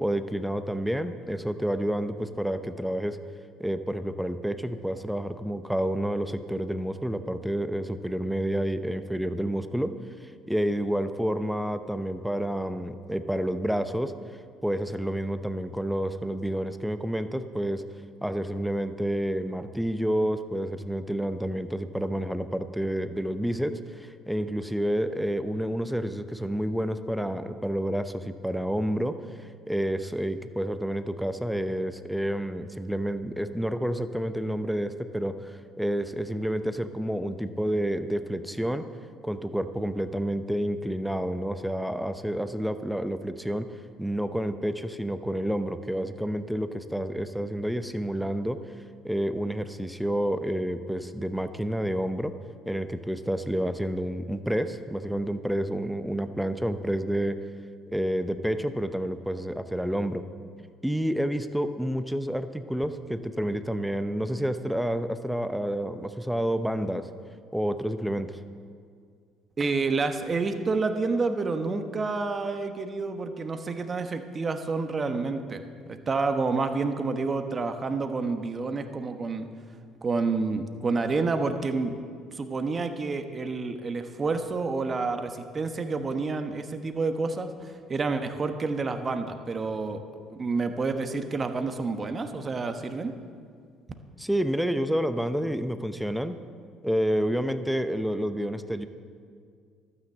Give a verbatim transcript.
o declinado también. Eso te va ayudando pues para que trabajes, eh, por ejemplo, para el pecho, que puedas trabajar como cada uno de los sectores del músculo, la parte eh, superior, media y, e inferior del músculo. Y de igual forma también para, eh, para los brazos. Puedes hacer lo mismo también con los, con los bidones que me comentas. Puedes hacer simplemente martillos, puedes hacer simplemente levantamientos así para manejar la parte de, de los bíceps. E inclusive eh, uno, unos ejercicios que son muy buenos para, para los brazos y para hombro, es, eh, que puedes hacer también en tu casa, es eh, simplemente, es, no recuerdo exactamente el nombre de este, pero es, es simplemente hacer como un tipo de, de flexión con tu cuerpo completamente inclinado, ¿no? O sea, haces, haces la, la, la flexión no con el pecho, sino con el hombro, que básicamente lo que estás, estás haciendo ahí es simulando eh, un ejercicio eh, pues de máquina de hombro, en el que tú estás le vas haciendo un, un press, básicamente un press, un, una plancha, un press de, eh, de pecho, pero también lo puedes hacer al hombro. Y he visto muchos artículos que te permiten también, no sé si has, tra has, tra has usado bandas o otros suplementos. Eh, las he visto en la tienda, pero nunca he querido porque no sé qué tan efectivas son realmente. Estaba como más bien, como te digo, trabajando con bidones, como con, con, con arena, porque suponía que el, el esfuerzo o la resistencia que oponían ese tipo de cosas era mejor que el de las bandas. Pero ¿me puedes decir que las bandas son buenas? O sea, ¿sirven? Sí, mira que yo he usado las bandas y, y me funcionan. Eh, obviamente los, los bidones te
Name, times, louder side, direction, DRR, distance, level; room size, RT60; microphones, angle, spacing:
voice 1, 0.0-3.2 3.6-9.9 10.2-14.1 14.6-17.8 18.2-29.2 29.7-38.9 39.2-43.7 44.0-48.6 49.0-52.3 52.7-57.4 57.9-60.2 60.8-67.1 67.5-68.4 94.2-96.4 96.8-98.9, equal, ahead, 10 dB, 0.8 m, -29 dB
voice 2, 69.6-75.6 75.9-79.5 80.0-82.0 82.3-90.0 90.3-93.1, right 4 dB, 35° right, 7 dB, 1.2 m, -29 dB
12.5 x 9.9 x 7.3 m, 2.1 s
hypercardioid pair, 60°, 0 cm